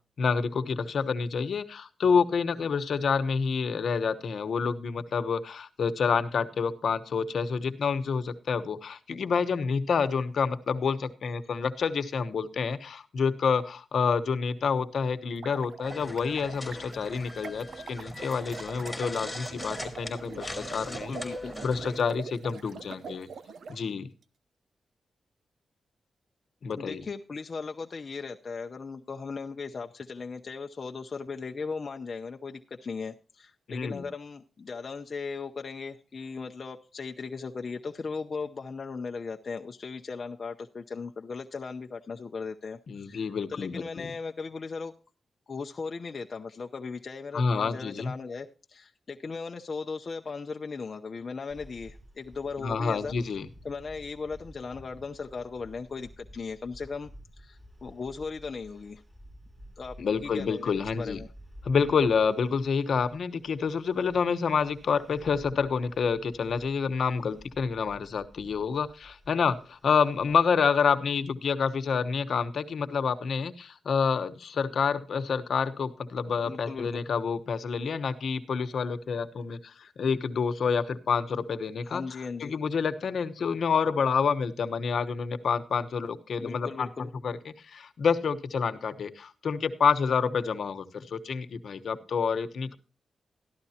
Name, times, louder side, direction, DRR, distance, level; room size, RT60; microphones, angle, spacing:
voice 1, 0.2-21.2 21.6-23.3 23.7-24.1 26.6-27.0 33.7-34.1 42.9-44.1 47.3-48.1 52.6-53.5 60.0-61.2 61.6-82.0 82.4-86.9 87.2-92.7, left 5 dB, 65° left, 10 dB, 1.1 m, -28 dB
sound 1, 15.3-23.8, right 5 dB, 70° right, 0.8 m, -43 dB
sound 2, 15.8-22.0, left 2 dB, 10° left, 3.3 m, -41 dB
voice 2, 20.9-21.5 26.8-44.9 45.5-53.1 53.6-57.1 57.4-59.0 59.8-60.0 60.2-61.3 76.4-76.9 81.8-82.5 86.4-87.1, left 4 dB, 45° left, 3 dB, 0.7 m, -37 dB
sound 3, 51.5-70.3, equal, 15° right, 7.6 m, -52 dB
13.5 x 12.0 x 2.8 m, 0.35 s
cardioid pair, 95°, 0 cm